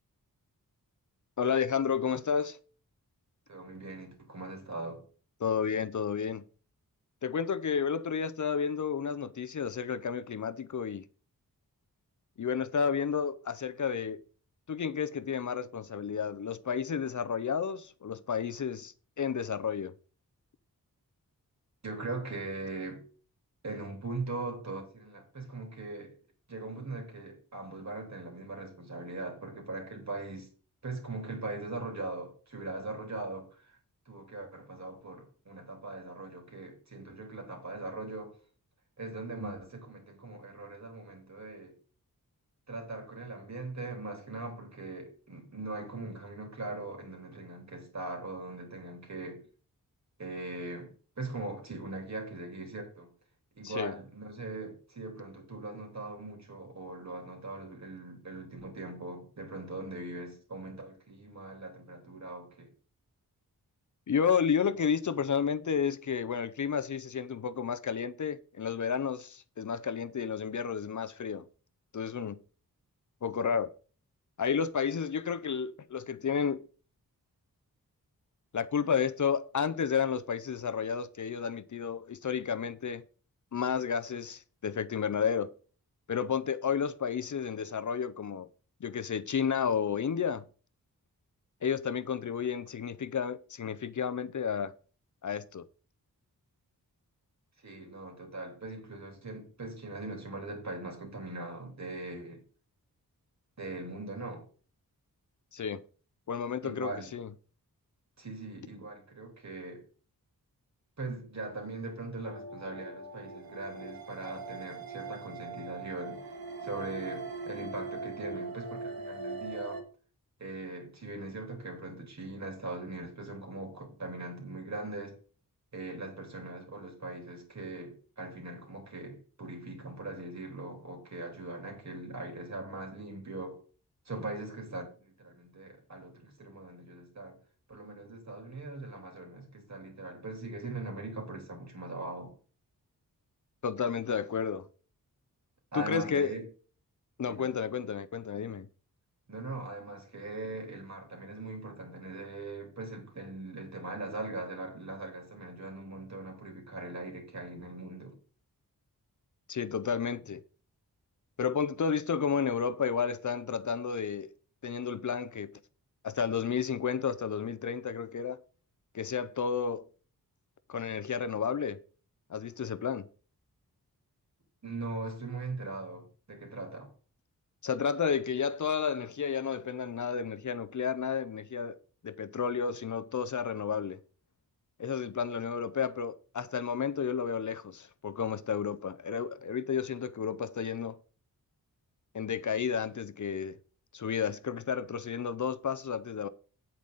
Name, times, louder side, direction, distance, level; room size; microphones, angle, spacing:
voice 1, 1.4-2.6 5.4-6.4 7.2-11.0 12.4-14.2 14.7-19.9 53.6-53.9 64.1-71.4 71.9-72.4 73.2-73.7 74.4-76.6 78.5-83.0 83.5-85.5 86.1-88.5 88.8-90.4 91.6-94.7 95.2-95.6 105.5-105.8 106.3-107.3 143.6-144.6 145.7-146.3 147.2-148.7 159.5-160.4 161.4-164.3 164.6-165.5 166.0-168.4 168.9-169.9 170.7-171.8 172.3-173.1 177.6-181.8 182.0-184.0 184.8-191.0 192.1-193.6 193.9-196.3, left 7 dB, 55° left, 0.6 m, -31 dB
voice 2, 3.5-5.0 21.8-23.0 23.6-26.2 26.5-30.5 30.8-33.8 34.0-38.3 39.0-41.8 42.7-49.5 50.2-53.1 53.5-62.7 97.6-102.4 103.6-104.5 106.6-107.1 108.2-109.8 111.0-116.3 116.6-119.8 120.4-125.2 125.7-133.6 134.0-137.4 137.7-142.4 145.7-146.5 147.2-147.5 149.3-158.2 174.6-176.9 196.2-196.3, right 2 dB, 50° right, 3.4 m, -40 dB
sound 1, 112.2-119.8, right 3 dB, 80° right, 1.9 m, -41 dB
9.1 x 8.4 x 4.0 m
wide cardioid pair, 115°, 36 cm